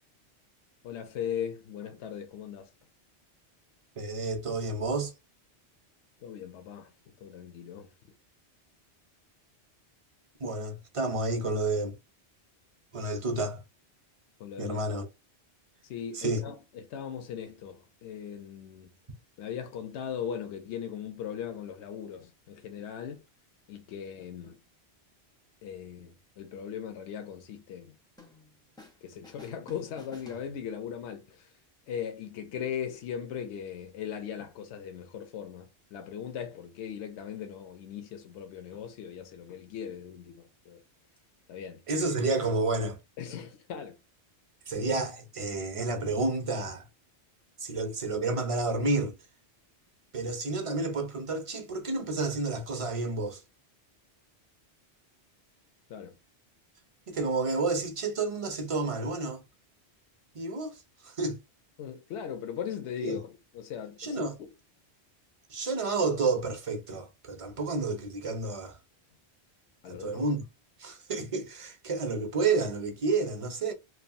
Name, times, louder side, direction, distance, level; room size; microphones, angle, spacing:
voice 1, 0.8-2.7 6.2-6.9 7.2-7.9 14.4-14.8 15.9-18.9 19.4-23.2 23.7-24.6 25.6-27.9 29.0-31.5 31.9-40.8 41.5-41.8 43.2-44.0 55.9-56.2 61.8-64.3 69.8-70.2, left 8 dB, 85° left, 0.9 m, -39 dB
voice 2, 4.0-5.1 10.4-12.0 12.9-13.6 14.6-15.0 16.1-16.4 41.9-43.0 44.7-46.9 47.6-49.2 50.1-53.4 57.1-59.4 60.3-60.8 61.0-61.4 63.0-63.2 64.0-64.3 65.5-68.8 69.9-70.4 70.8-73.7, right 3 dB, 40° right, 0.6 m, -30 dB
sound 1, 28.2-29.0 29.2-31.0, left 2 dB, 5° left, 0.5 m, -52 dB
2.9 x 2.3 x 2.6 m
omnidirectional pair, 1.1 m